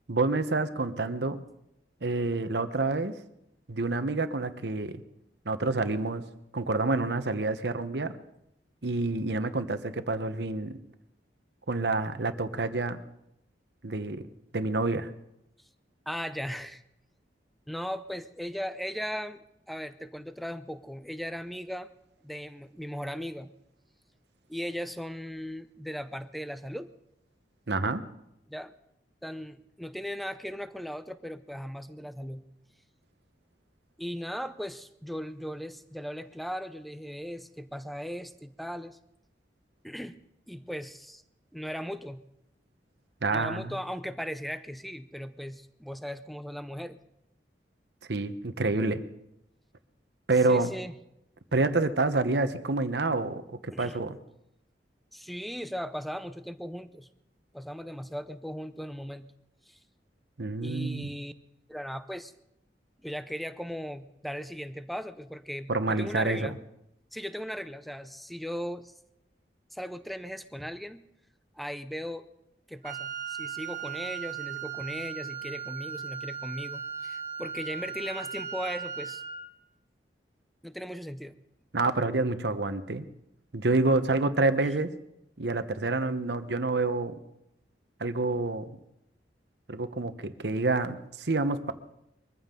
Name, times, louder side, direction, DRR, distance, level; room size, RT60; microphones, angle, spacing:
voice 1, 0.1-1.4 2.0-3.2 3.7-4.9 5.5-6.2 6.5-8.2 8.8-10.8 11.7-13.0 13.8-14.2 14.5-15.1 27.7-28.1 43.2-43.8 48.1-49.0 50.3-50.7 51.5-54.2 60.4-61.1 65.7-66.5 81.7-83.1 83.5-84.9 85.4-87.2 88.0-88.7 89.7-91.7, right 3 dB, 75° right, 10 dB, 1.0 m, -28 dB
voice 2, 16.1-16.8 17.7-21.9 22.2-23.5 24.5-26.9 28.5-28.7 29.2-32.5 34.0-39.0 39.8-41.2 41.5-42.2 43.3-47.0 50.5-50.9 53.7-54.0 55.1-57.1 57.5-59.3 59.7-59.8 60.6-61.3 61.7-62.3 63.0-66.6 67.1-68.9 69.7-71.1 71.5-72.3 72.7-79.2 80.6-81.4 84.6-84.8, equal, ahead, 11 dB, 0.6 m, -38 dB
Wind instrument woodwind instrument, 72.8-79.5, right 7 dB, 45° right, 2.1 m, -37 dB
22.5 x 14.5 x 3.8 m, 0.82 s
head